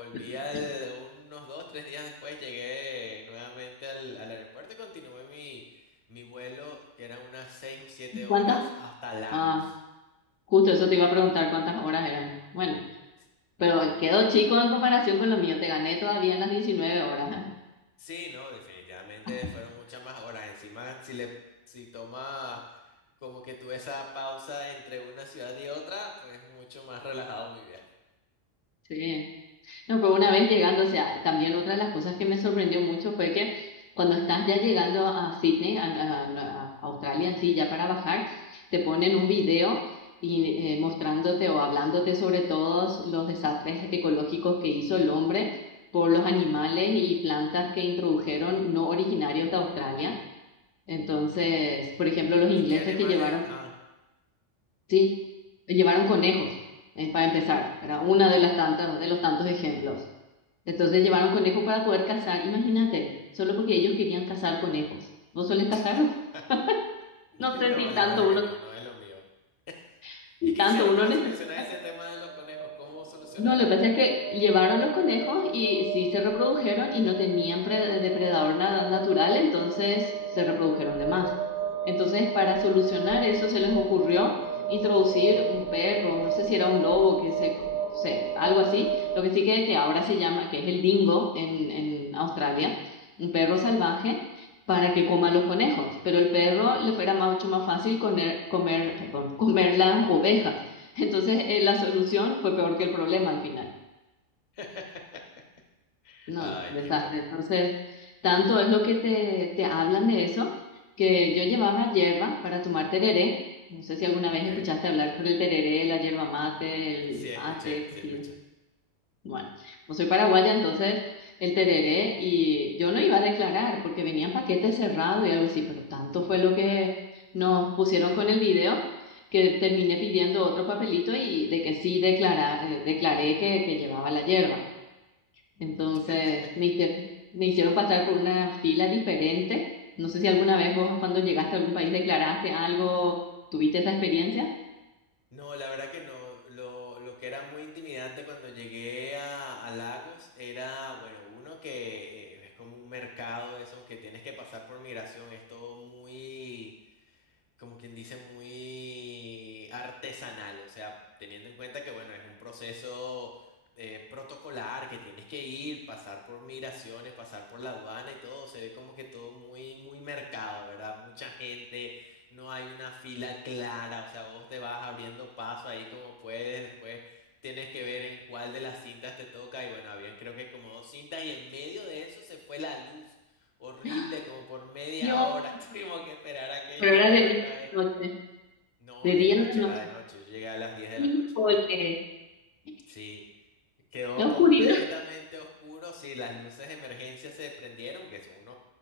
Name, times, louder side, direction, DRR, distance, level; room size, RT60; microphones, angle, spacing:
voice 1, 0.0-9.7 13.2-13.3 18.0-21.3 21.7-22.9 23.2-27.8 52.7-53.7 65.7-65.8 66.3-66.4 67.5-69.2 70.4-73.6 104.5-105.2 106.0-107.2 114.3-114.7 117.1-118.4 136.1-136.2 145.3-156.7 157.1-157.2 157.6-160.9 161.2-163.3 163.8-183.2 183.6-187.7 188.8-191.6 192.9-193.2 193.9-198.6, left 4 dB, 35° left, 3 dB, 0.7 m, -40 dB
voice 2, 8.3-8.6 9.3-9.6 10.5-12.8 13.6-17.4 28.9-29.3 29.7-33.6 34.0-38.2 38.5-39.8 40.2-45.5 45.9-50.1 50.9-53.4 54.9-55.1 55.7-56.5 57.0-60.0 60.7-63.1 63.3-64.9 65.3-66.1 66.5-66.8 67.4-68.4 70.4-71.2 73.4-81.3 81.8-84.3 84.7-87.5 87.9-92.7 93.2-100.6 101.0-103.7 106.3-107.7 108.0-110.5 111.0-113.3 113.7-118.2 119.2-121.0 121.4-125.6 125.9-126.9 127.3-128.8 129.3-134.6 135.6-137.0 137.3-139.6 140.0-143.2 143.5-144.5 183.8-184.1 185.0-185.3 186.8-187.4 187.7-188.1 189.0-189.7 191.0-192.0 194.2-194.8, left 5 dB, 70° left, 2 dB, 1.1 m, -25 dB
sound 1, 71.4-89.2, right 8 dB, 65° right, 1.2 m, -32 dB
11.0 x 5.2 x 2.3 m, 1.0 s
omnidirectional pair, 1.2 m